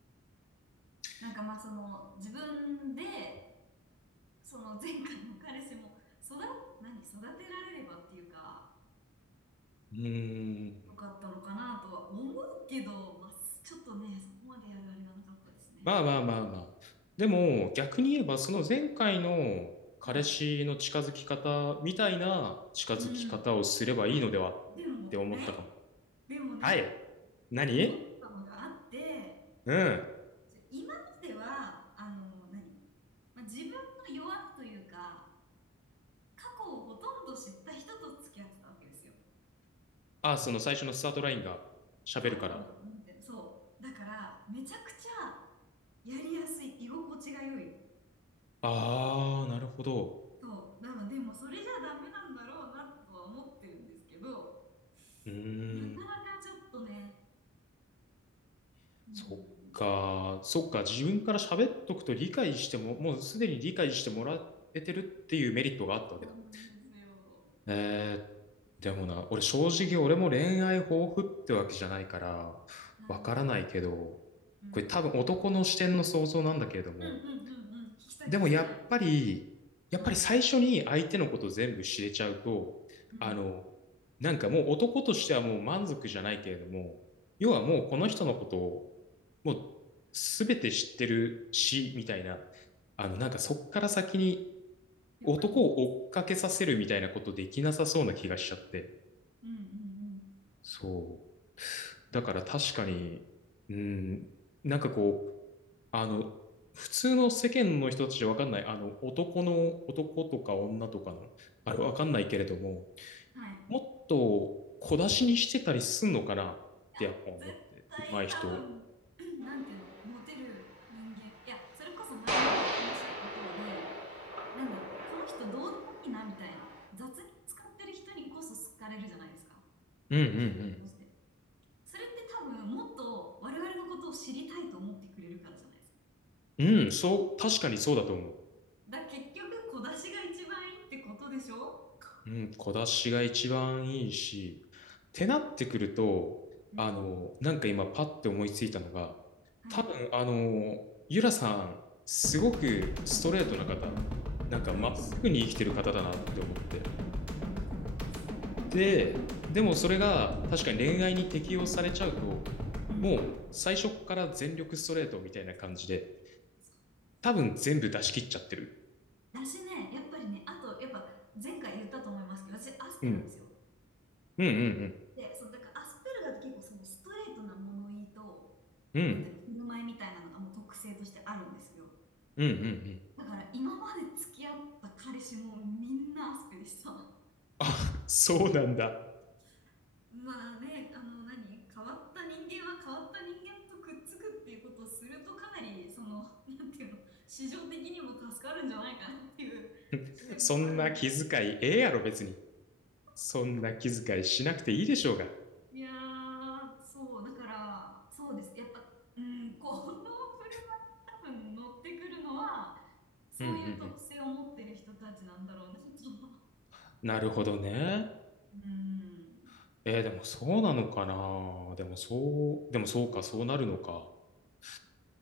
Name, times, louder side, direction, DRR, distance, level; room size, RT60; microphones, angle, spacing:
voice 1, 1.2-3.4 4.4-6.0 6.2-8.7 10.9-16.0 20.0-20.3 23.0-23.5 24.1-24.2 24.7-25.6 26.3-26.8 27.7-28.0 28.3-29.4 30.5-32.8 33.3-35.2 36.4-39.2 42.2-45.4 46.0-47.8 50.4-54.5 55.0-55.2 55.7-57.1 59.1-59.8 66.2-67.5 73.0-73.4 74.6-74.8 77.0-78.8 80.0-80.3 83.1-83.5 95.2-95.7 98.3-98.9 99.4-100.4 113.3-113.7 116.9-117.1 117.4-117.6 117.9-118.9 119.2-123.9 124.5-127.3 127.6-129.6 130.4-131.1 131.9-135.8 138.9-142.2 146.7-147.1 149.6-149.9 154.7-155.0 157.4-158.3 160.8-161.1 162.9-163.2 169.3-173.5 175.2-178.5 179.1-181.9 183.2-187.1 189.4-189.6 190.1-199.9 200.3-201.4 205.7-208.9 209.2-210.8 211.2-212.8 213.4-216.4 218.5-219.6, equal, 60° right, 3 dB, 1.3 m, -44 dB
voice 2, 9.9-10.8 15.8-16.9 17.2-19.7 20.0-23.0 23.4-24.5 25.1-25.4 26.6-26.9 27.5-27.9 29.7-30.0 40.2-41.6 42.1-42.6 48.6-50.1 55.3-56.0 59.7-64.4 64.9-65.0 65.3-66.7 67.7-68.2 68.8-74.1 74.7-77.2 78.3-78.6 78.9-79.4 80.0-82.7 83.2-83.6 84.2-87.0 87.4-88.8 89.4-89.6 90.1-92.6 93.0-94.4 95.2-98.9 100.6-101.2 101.6-103.2 103.7-104.2 104.6-105.2 105.9-106.3 106.7-111.3 111.7-113.2 113.7-113.8 114.1-114.5 114.8-116.5 117.0-117.4 118.1-118.6 130.1-130.8 136.6-138.3 142.3-146.3 146.8-149.1 149.7-150.8 151.1-151.8 152.1-154.0 154.5-156.8 158.7-159.2 159.5-162.4 163.0-163.3 163.6-166.0 167.2-168.7 173.0-173.2 174.4-174.9 178.9-179.2 182.4-183.0 187.6-188.9 199.9-202.3 203.2-205.3 213.4-213.8 216.7-218.1 219.9-224.1 224.6-224.8, left 4 dB, 40° left, 9 dB, 0.4 m, -31 dB
sound 1, 119.4-126.8, equal, 40° right, 2.3 m, -37 dB
sound 2, 152.2-164.7, equal, 5° right, 1.1 m, -38 dB
7.8 x 4.7 x 5.7 m, 1.0 s
head